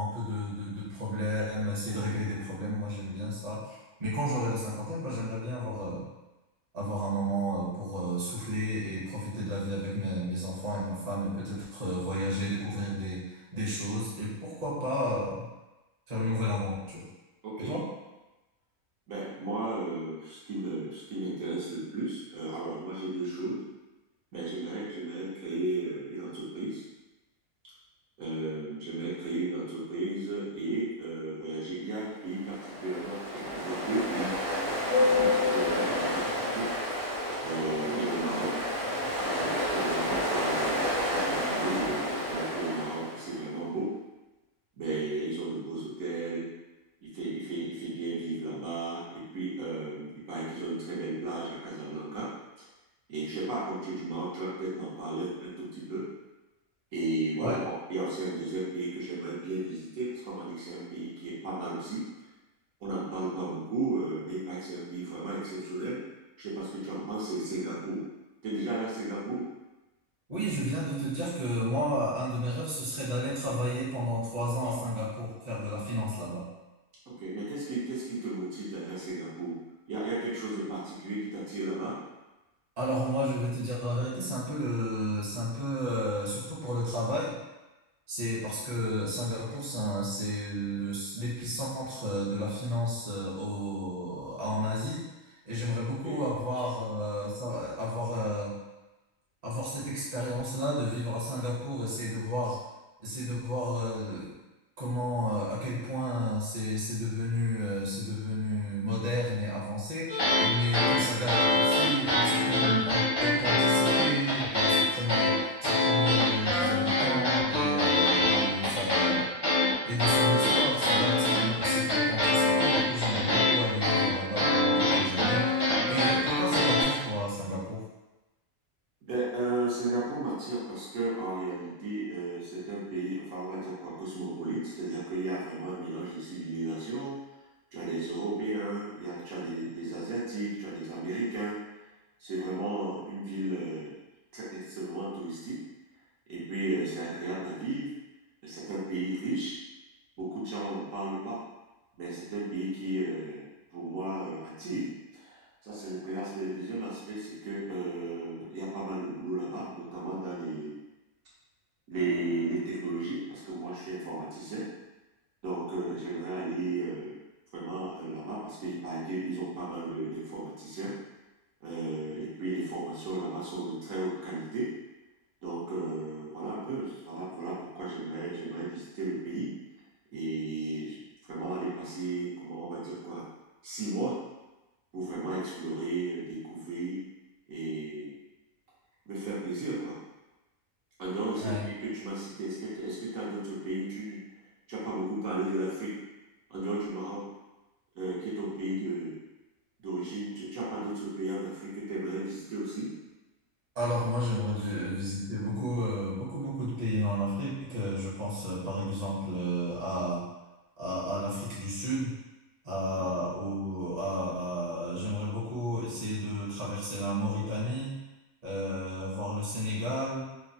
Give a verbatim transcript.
un peu de de de problèmes, essayer de régler des problèmes, moi j'aime bien ça. Mais quand j'aurai la cinquantaine, bah, j'aimerais bien avoir, heu, avoir un moment, heu, pour, heu, souffler et profiter de la vie avec mes mes enfants et ma femme et peut-être, heu, voyager, découvrir des des choses et pourquoi pas, heu, faire une nouvelle aventure. Et OK. toi? Ben, moi, heu, ce qui me ce qui m'intéresse le plus, heu, alors moi j'ai deux choses. Ben, j'aimerais j'aimerais créer, heu, une entreprise. Heu, j'aimerais créer une entreprise et heu, voyager. Il y a un pays particulièrement, enfin, il y a deux pays particulièrement que j'apprécie. Heu, il y a le Maroc, parce que j'aimerais faire un voyage en bateau et voir que le Maroc, c'est vraiment beau. Ben, ils ont de beaux hôtels, il fait il fait il fait bien vivre là-bas et puis, hem, il paraît qu'ils ont une très belle plage à Casablanca et je sais pas, comme tu es du Maroc, tu vas peut-être m'en parler un un tout petit peu et voilà. Ouais. Bon, il y a aussi un deuxième pays que j'aimerais bien visiter parce qu'on m'a dit que c'est un pays qui est pas mal aussi. On n'en parle pas beaucoup, heu, mais il paraît que c'est un pays vraiment exceptionnel. Je sais pas ce que tu en penses, c'est Singapour. Tu es déjà allé à Singapour? Oui, je viens de te dire que moi, un de mes rêves, ce serait d'aller travailler pendant trois ans à Singapour, faire de la finance là-bas. OK, mais qu'est-ce qui qu'est-ce qui te motive d'aller à Singapour? Il y a il y a quelque chose de particulier qui t'attire là-bas? Alors moi, je vais te dire la vérité, c'est un peu le, c'est un peu, euh, surtout pour le travail, c'est parce que Singapour, c'est un- c'est le- l'épicentre euh, de la finance euh, au, en Asie, et j'aimerais beaucoup OK. avoir, euh, ça- avoir, euh, avoir cette expérience-là de vivre à Singapour, essayer de voir, essayer de voir euh, comment, euh, à quel point c'est c'est devenu, euh, c'est devenu moderne et avancé, et- mais que ça garde aussi une certaine authenticité, bah, ses premiers, ses premiers habitants et de sa, et de son histoire. Ça garde cette, cette authenticité. Du coup, j'aimerais beaucoup aller vivre là-bas pendant quelques années. Et pourquoi ça t'attire, toi, à Singapour? Ben, euh, Singapour m'attire parce que en réalité, euh, c'est un pays, enfin, on va dire quoi, cosmopolite, c'est-à-dire qu'il y a vraiment un mélange de civilisations. Tu as des Européens, il y a, tu as des, des Asiatiques, tu as des Américains. C'est vraiment une ville euh, très extrêmement touristique. Et puis, euh, c'est agréable à vivre. C'est un pays riche. Beaucoup de gens n'en parlent pas, mais c'est un pays qui, euh, pour moi, euh, attire. Ça, c'est le premier aspect. Le deuxième aspect, c'est que, euh, il y a pas mal de boulot là-bas, notamment dans les, les, les technologies, parce que moi, je suis informaticien. Donc, euh, j'aimerais aller euh, vraiment euh, là-bas parce qu'il paraît qu'ils ont pas mal de- d'informaticiens. Euh, et puis, les formations là-bas sont de très haute qualité. Donc, euh, voilà un peu, voilà, voilà pourquoi j'aimerais, j'aimerais visiter le pays et vraiment aller passer, comment on va dire quoi, six mois pour vraiment explorer, euh, découvrir et me faire plaisir, quoi. En dehors de ces pays Ouais. que tu m'as cités, est-ce que tu est-ce que tu as d'autres pays? Tu tu as pas beaucoup parlé de l'Afrique. En dehors du Maroc, euh, qui est ton pays de d'origine, tu n'as pas d'autres pays en Afrique que tu aimerais visiter aussi? Alors moi j'aimerais vi- visiter beaucoup, euh, beaucoup, beaucoup de pays en Afrique. Euh, Je pense euh, par exemple euh, à, à, à l'Afrique du Sud. À, au- à- à- j'aimerais beaucoup essayer de traverser la Mauritanie, euh, voir le Sénégal.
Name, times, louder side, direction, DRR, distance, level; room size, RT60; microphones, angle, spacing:
voice 1, 0.0-6.1 6.7-15.5 16.1-17.0 17.6-17.8 57.4-57.6 70.3-76.5 82.8-87.4 88.1-98.5 99.4-102.7 103.0-104.3 104.8-119.3 119.8-127.8 191.4-191.6 203.8-210.2 210.8-212.1 212.6-218.0 218.4-220.3, equal, 35° right, -8 dB, 0.8 m, -32 dB
voice 2, 17.4-17.8 19.1-23.6 24.3-26.8 28.2-34.3 35.0-36.7 37.4-38.6 39.3-43.9 44.8-46.5 47.0-52.3 52.6-52.7 53.1-56.1 56.9-62.0 62.8-66.0 66.4-68.0 68.4-69.5 77.1-79.6 79.9-82.0 96.0-96.2 110.8-111.0 116.5-116.6 129.1-137.2 137.7-141.6 142.2-143.9 144.3-145.6 146.3-147.9 148.4-149.6 150.2-151.4 152.0-160.7 161.9-164.6 165.4-167.2 167.5-170.9 171.6-174.7 175.4-179.5 180.1-181.0 181.3-183.2 183.6-184.1 184.9-187.0 187.5-188.1 189.1-190.0 191.0-194.2 194.7-195.9 196.5-197.2 197.9-199.1 199.8-202.9 213.0-213.1, right 2 dB, 75° right, -7 dB, 1.3 m, -34 dB
Ocean, 32.3-43.4, left 1 dB, 55° right, 1.1 m, -30 dB
sound 1, 110.1-110.5 110.7-114.8 115.1-126.8, left 2 dB, 25° left, 0.5 m, -25 dB
3.1 x 2.1 x 2.6 m, 1.0 s
omnidirectional pair, 1.5 m